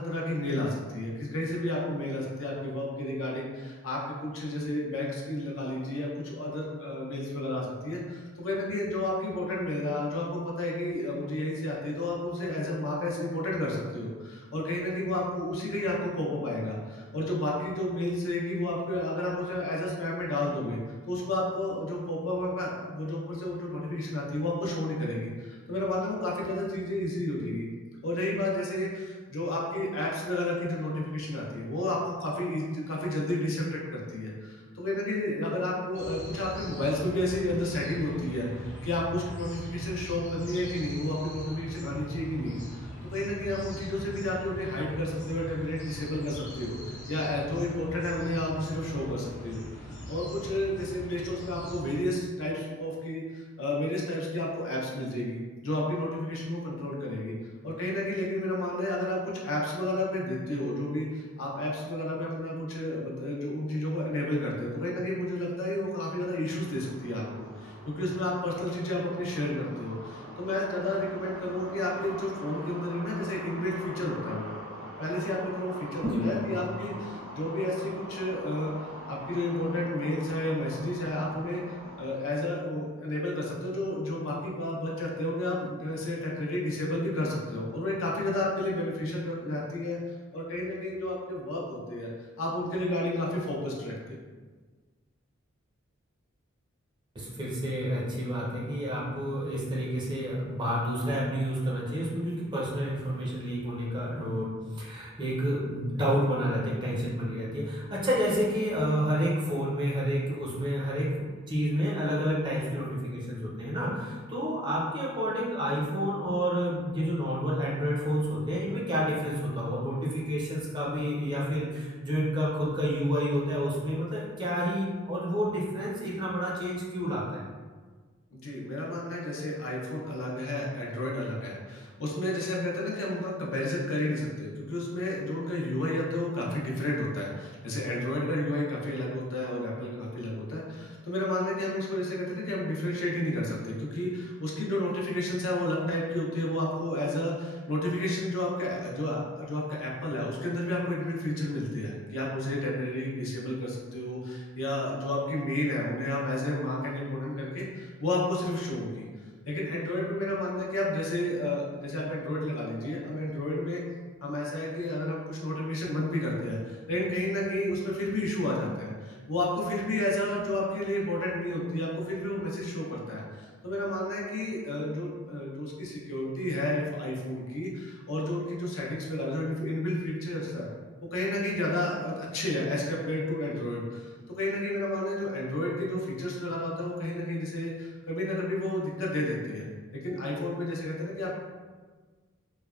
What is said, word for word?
तरह की मेल आ सकती है, किस कहीं से भी आपको मेल आ सकती है आपके वर्क के रिगार्डिंग, आपके कुछ जैसे बैंक्स की लगा लीजिए या कुछ अदर अ, मेल्स वगैरह आ सकती है। तो कहीं न कहीं जो आपकी इम्पोर्टेंट मेल है, जो आपको पता है कि अ, मुझे यहीं से आती है, तो आप उसे as a mark as important कर सकते हो और कहीं न कहीं वो आपको उसी का ही आपको पॉपअप आएगा। और जो बाकी जो मेल्स रहेगी वो आपके अगर आप उसे एज़ अ स्पैम में डाल दोगे, तो उसको आपको जो पॉपअप है, वो जो ऊपर से वो जो नोटिफ़िकेशन आती है, वो आपको शो नहीं करेगी। तो मेरा मानना है वो काफ़ी ज़्यादा चीज़ें ईज़ी हो जाएगी। और रही बात जैसे जो आपकी ऐप्स वगैरह की जो नोटिफ़िकेशन आती है, वो आपको काफ़ी ईज़ काफ़ी जल्दी डिसअट्रैक्ट करती है। तो कहीं न कहीं अगर आपको अ, कुछ आपके मोबाइल्स में भी ऐसी अंदर सेटिंग होती है कि आपको उसकी नोटिफ़िकेशन शो करनी है कि नहीं, वो आपको नोटिफ़िकेशन आनी चाहिए कि नहीं। तो कहीं न कहीं आप उन चीज़ों से भी जाके उन्हें हाइड कर सकते हो, टेम्परेट डिसेबल कर सकते हो या अ, जो इम्पोर्टेंट है उन्हें आप सिर्फ़ शो कर सकते हो। और कुछ जैसे प्ले स्टोर्स में आपको वेरियस टाइप्स ऑफ की अ, वेरियस टाइप्स की आपको ऐप्स मिल जाएगी, जो आपकी नोटिफ़िकेशन को कंट्रोल करेगी। और कहीं न कहीं लेकिन मेरा मानना है अगर आप कुछ ऐप्स वगैरह पे देते हो, जो भी आप ऐप्स वगैरह पे अपना कुछ बत जो उन चीज़ों को इनेबल करते हो, तो कहीं न कहीं मुझे लगता है वो काफ़ी ज़्यादा इश्यूज़ दे सकती है आपको, क्योंकि उसमें आप पर्सनल चीज़ें आप अपनी शेयर करते हो। तो मैं ज़्यादा रिकमेंड करूँगा कि आपके जो फ़ोन के अंदर ही ना जैसे इनबिल्ट फीचर होता है, पहले से आपके अंदर वो फीचर होता है कि आपकी जो भी ऐसी कुछ अ, आपकी जो इम्पोर्टेंट मेल्स है या मैसेजेस है, आप उन्हें अ, एज़ अ वो इनेबल कर सकते हो। जो जो बाकी बा बच जाते हैं उन्हें आप जैसे टेम्परेरी डिसेबल भी कर सकते हो और वो काफ़ी ज़्यादा आपके लिए बेनिफिशियल र रहती है और कहीं न कहीं जो आपके वर्क होते हैं, आप उनके रिगार्डिंग काफ़ी फ़ोकस्ड रहते हो। इस फिर से अच्छी बात है कि आपको इस तरीके से बा दूसरा ऐप नहीं यूज़ करना चाहिए उसमें, क्योंकि पर्सनल इन्फॉर्मेशन लीक होने का वो एक डाउट बना रहता है, एक टेंशन बनी रहती है। अच्छा, जैसे कि अ, हर एक फ़ोन में, हर एक उसमें, हर एक चीज़ में अलग-अलग टाइप्स के नोटिफ़िकेशंस होते हैं ना? तो आपके अकॉर्डिंग आईफ़ोन और ये जो नॉर्मल एंड्रॉयड फ़ोन्स होते हैं, इनमें क्या डिफ़रेंस होता होगा? नोटिफ़िकेशंस का भी, या फिर जो इनका खुद का यूआई होता है उसमें, मतलब क्या ही, और वो डिफ़रेंस इतना बड़ा चेंज क्यों लाता है? जी, मेरा मानना है जैसे आईफ़ोन अलग है, एंड्रॉयड अलग है। उसमें जैसे हम कहते हैं ना कि हम उनका कंपैरिज़न कर ही नहीं सकते, क्योंकि उसमें जो उनका यूआई होता है वो काफ़ी डिफरेंट होता है। जैसे एंड्रॉयड का यूआई काफ़ी अलग होता है और एप्पल का काफ़ी अलग होता है। तो मेरा मानना है कि हम उसको ऐसे कहते हैं ना कि हम डिफरेंशिएट ही नहीं कर सकते, क्योंकि उसकी जो नोटिफ़िकेशंस है वो अलग टाइप की होती है। वो आपको एज़ अ नोटिफ़िकेशन जो आपका अ, जो अ, जो आपका एप्पल है उसके अंदर भी आपको इनबिल्ट फीचर मिलते हैं कि आप उसे टेम्परेरी डिसेबल कर सकते हो या जो आपकी मेल है उन्हें आप as a mark and important करके वो आपको सिर्फ़ शो होगी। लेकिन एंड्रॉइड में मेरा मानना है कि आप जैसे अ, जैसे आप एंड्रॉइड लगा लीजिए, अब एंड्रॉइड में हम ऐसा है कि अगर हम कुछ नोटिफ़िकेशन बंद भी करते हैं, लेकिन कहीं न कहीं उसमें फिर भी इश्यू आ जाता है। वो आपको फिर भी एज़ अ जो आपके लिए इम्पोर्टेंट नहीं होती है, आपको फिर भी वो मैसेज शो करता है। तो मेरा मानना है कि अ, जो अ, जो उसकी सिक्योरिटी है इफ आईफ़ोन की और जो उनकी जो सेटिंग्स वगैरह जो इनफ इनबिल्ट फीचर्स है, वो कहीं न कहीं ज़्यादा अ, अच्छे हैं एज़ कम्पेयर टू एंड्रॉइड। तो कहीं न कहीं मेरा मानना है जो एंड्रॉइड के जो फीचर्स वगैरह होता है, वो कहीं न कहीं जैसे कभी ना कभी वो दिक्कत दे देती है। लेकिन आईफ़ोन में जैसे कहते हैं ना कि आप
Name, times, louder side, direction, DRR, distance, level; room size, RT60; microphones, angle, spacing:
voice 1, 0.0-20.8 21.1-27.7 28.0-49.6 50.1-57.3 57.6-74.5 75.0-78.7 79.1-90.0 90.3-92.1 92.4-94.2 128.3-159.1 159.5-163.8 164.2-180.7 181.1-189.7 190.0-191.4, left 1 dB, 80° left, -3 dB, 0.6 m, -31 dB
sound 1, 35.9-52.0, equal, 35° left, 0.5 m, -41 dB
sound 2, 66.4-82.1, equal, 75° right, 0.8 m, -43 dB
voice 2, 76.0-76.6 97.1-127.4, equal, 25° right, -5 dB, 0.5 m, -30 dB
3.2 x 2.1 x 2.3 m, 1.4 s
head